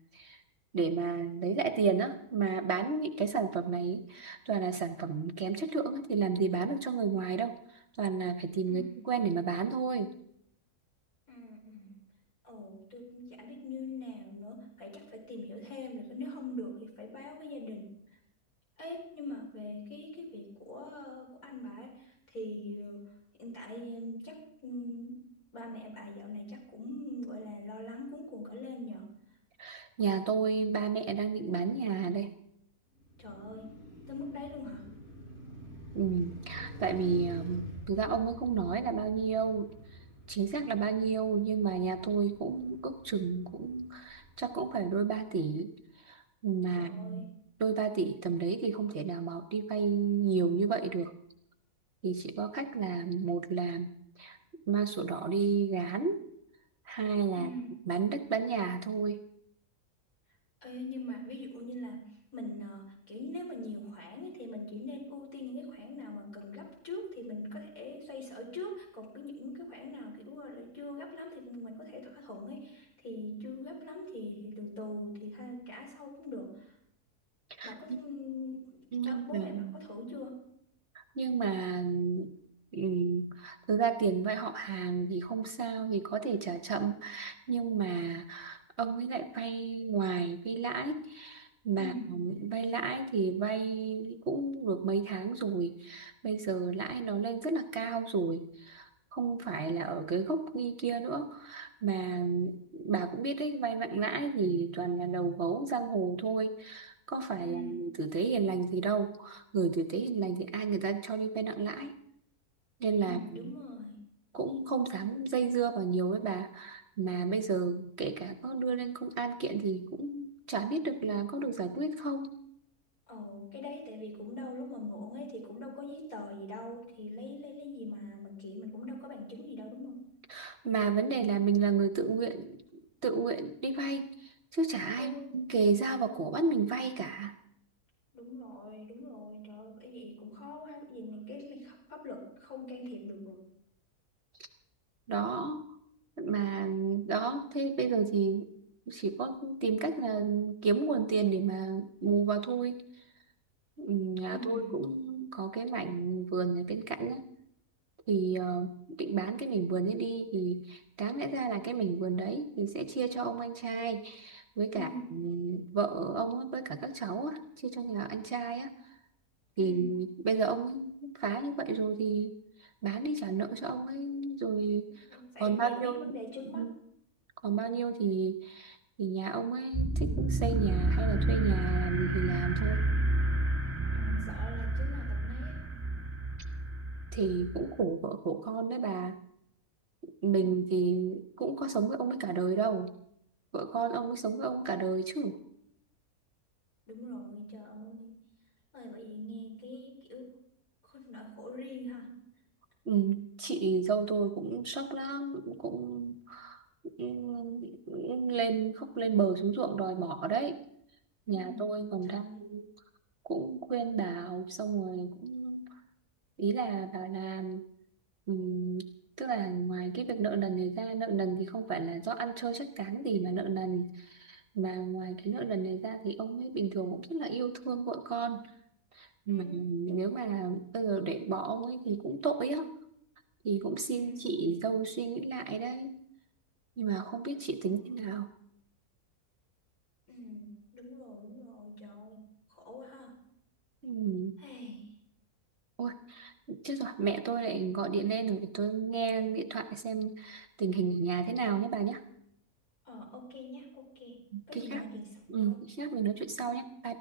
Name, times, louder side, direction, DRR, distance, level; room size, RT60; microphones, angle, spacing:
voice 1, 0.7-7.6 8.0-10.1 29.6-32.4 35.9-39.7 40.3-45.7 46.0-47.3 47.6-51.1 52.0-54.4 54.7-56.3 56.9-57.5 57.9-59.2 77.6-78.0 78.9-79.7 80.9-82.4 82.7-111.9 112.8-113.2 114.3-122.3 130.3-132.6 133.0-137.4 145.1-145.6 146.2-148.5 148.9-152.8 153.8-157.3 158.1-168.7 169.6-172.3 172.8-175.0 175.4-176.2 176.5-176.7 177.4-182.8 187.1-189.2 190.0-193.0 193.5-195.4 202.9-210.6 211.3-212.7 213.3-215.7 216.4-217.7 218.3-218.9 219.2-228.4 228.9-232.7 233.4-236.0 236.8-238.3 243.8-244.4 245.8-252.0 254.3-254.8 255.3-257.0, right 5 dB, 50° right, 9 dB, 0.9 m, -32 dB
voice 2, 11.3-12.0 12.4-18.2 18.8-23.1 23.4-25.2 25.5-29.1 33.2-33.8 34.1-34.8 46.7-47.3 57.3-57.8 60.6-62.0 62.3-76.8 77.6-80.4 91.8-92.1 107.4-107.8 113.0-114.0 123.1-130.0 135.0-135.3 138.1-143.4 154.3-154.7 164.7-165.1 169.6-169.9 175.1-176.7 183.9-185.7 190.4-190.8 196.9-198.2 198.7-200.4 200.8-202.1 211.3-212.5 229.3-229.6 234.0-234.4 237.6-237.9 240.1-242.2 242.5-243.2 244.4-244.9 252.9-254.2 254.5-255.6 256.5-257.0, left 1 dB, 65° left, -1 dB, 5.4 m, -43 dB
Car passing by, 32.9-45.2, equal, 35° left, 4.6 m, -48 dB
sound 1, 179.7-187.8, right 2 dB, 10° right, 1.4 m, -30 dB
22.5 x 14.5 x 3.8 m, 0.71 s
omnidirectional pair, 1.6 m